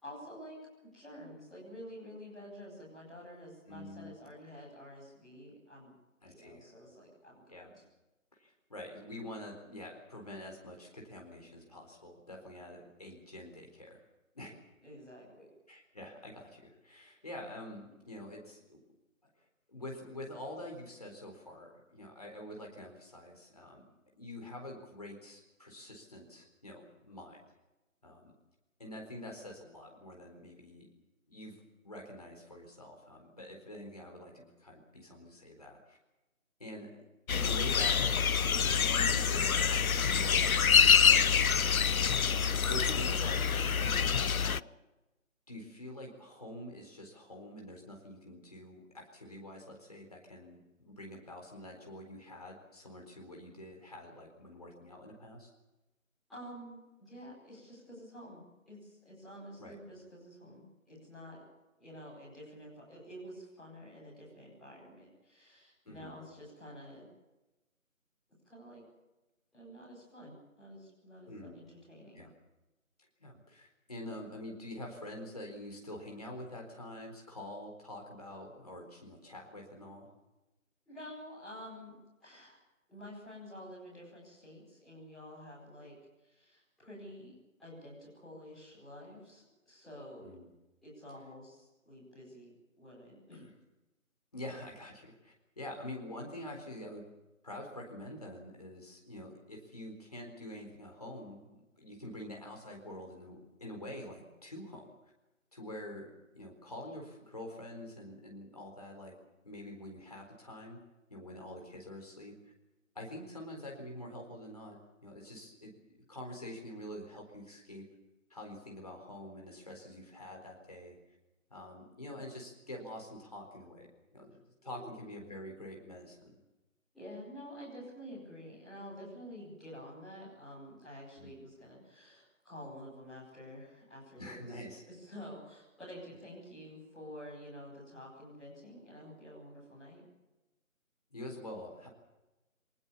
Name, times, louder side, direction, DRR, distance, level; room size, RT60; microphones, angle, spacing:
voice 1, 0.0-6.0 6.2-7.6 14.8-15.5 56.3-61.4 61.8-67.1 68.4-68.8 69.5-72.3 80.9-82.6 82.9-86.0 86.2-90.3 90.8-93.4 124.6-124.8 126.9-140.0, equal, ahead, -18 dB, 5.2 m, -49 dB
voice 2, 3.7-4.1 6.2-6.7 7.5-7.7 8.3-14.0 14.3-14.5 15.7-18.8 19.7-23.9 24.1-27.4 28.0-28.4 28.8-30.9 31.3-31.6 31.8-36.0 36.6-37.1 37.3-38.0 38.5-41.1 42.6-44.7 45.5-55.5 59.6-59.8 65.9-66.1 71.3-71.6 72.1-72.3 73.2-80.1 90.2-90.4 93.3-93.5 94.3-97.1 97.4-104.9 105.5-109.1 109.4-110.8 111.1-112.5 112.9-115.7 116.1-117.9 118.3-121.0 121.5-126.4 131.2-131.4 134.2-134.8 141.1-141.9, left 1 dB, 25° left, 0 dB, 4.1 m, -46 dB
sound 1, 37.3-44.6, left 6 dB, 80° left, 0.7 m, -26 dB
26.5 x 19.0 x 7.2 m, 1.0 s
figure-of-eight pair, 180°, 41 cm